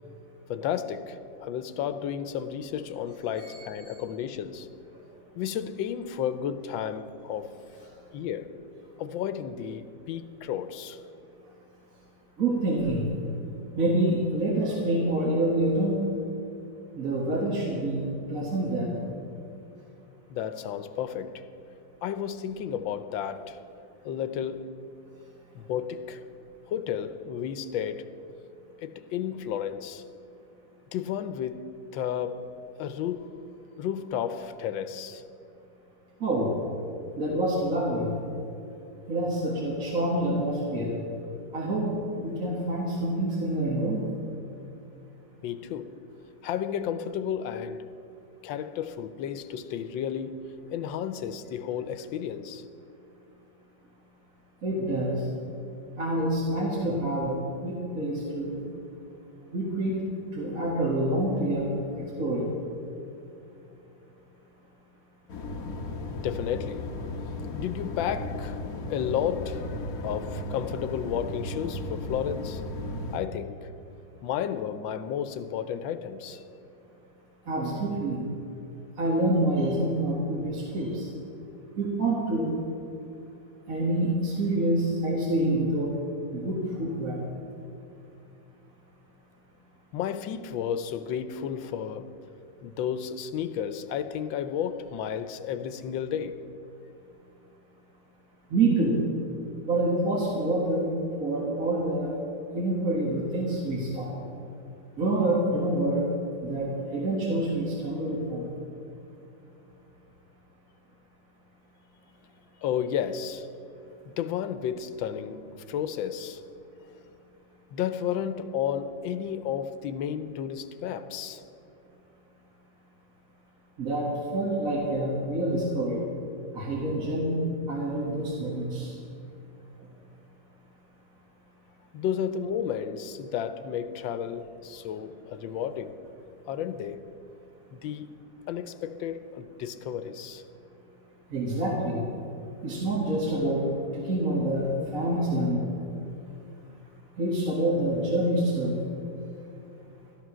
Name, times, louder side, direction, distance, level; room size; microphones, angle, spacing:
voice 1, 0.5-4.7 5.3-7.7 8.1-8.6 9.0-11.0 20.3-21.5 22.0-23.6 24.0-24.8 25.5-26.2 26.7-28.2 28.8-30.0 30.9-33.4 33.8-35.2 45.4-46.0 46.4-47.9 48.4-52.6 66.1-67.1 67.5-68.6 68.9-72.7 73.1-73.7 74.2-76.4 89.9-92.2 92.6-96.5 112.6-113.5 114.1-116.4 117.7-121.4 131.9-136.0 136.5-137.1 137.7-138.2 138.5-140.4, left 9 dB, 85° left, 1.4 m, -32 dB
voice 2, 12.4-13.1 13.8-16.1 17.0-19.0 36.2-36.5 37.2-38.2 39.1-41.0 41.5-44.0 54.6-55.2 56.0-58.7 59.5-60.0 60.3-61.7 62.0-62.5 77.5-78.3 79.0-81.1 81.8-82.6 83.7-85.9 86.3-87.2 98.5-99.0 99.7-100.9 101.2-102.1 102.5-104.1 105.0-106.1 106.4-108.4 123.8-126.0 126.5-127.4 127.7-128.9 141.3-142.1 142.6-143.7 143.9-145.7 147.2-148.8, right 1 dB, 45° right, 2.0 m, -27 dB
sound 1, 65.3-73.2, left 2 dB, 55° left, 1.5 m, -35 dB
13.5 x 12.5 x 6.2 m
omnidirectional pair, 2.0 m